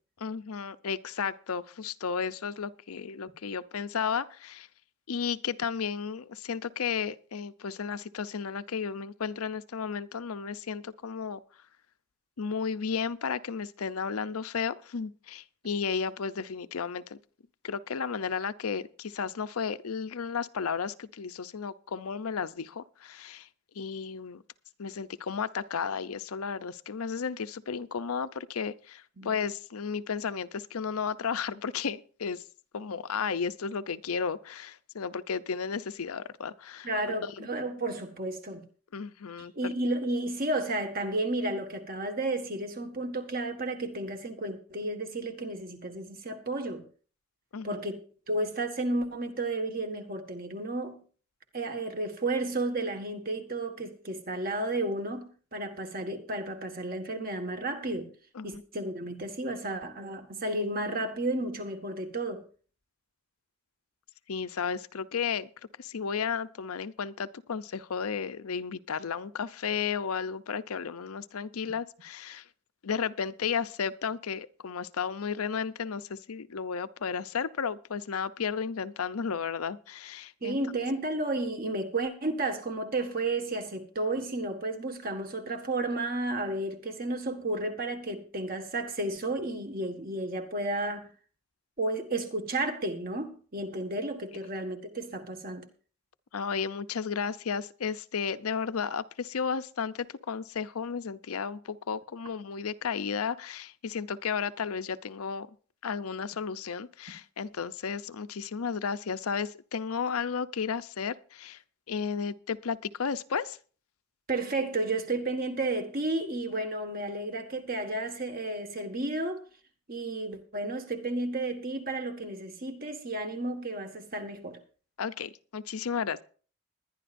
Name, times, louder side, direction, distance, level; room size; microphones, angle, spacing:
voice 1, 0.2-4.7 5.1-11.4 12.4-17.2 17.6-23.5 23.8-24.4 24.8-32.4 32.7-37.5 38.9-39.5 47.5-47.8 58.3-58.5 64.3-65.5 65.8-72.4 72.8-80.6 96.3-105.5 105.8-111.6 111.9-113.6 125.0-126.2, left 6 dB, 90° left, 0.6 m, -33 dB
voice 2, 36.8-38.6 39.5-46.8 47.6-47.9 48.3-51.0 51.5-58.1 58.4-62.4 80.4-91.1 91.8-95.6 114.3-119.4 119.9-124.6, right 2 dB, 45° right, 1.6 m, -32 dB
21.0 x 11.0 x 2.6 m
head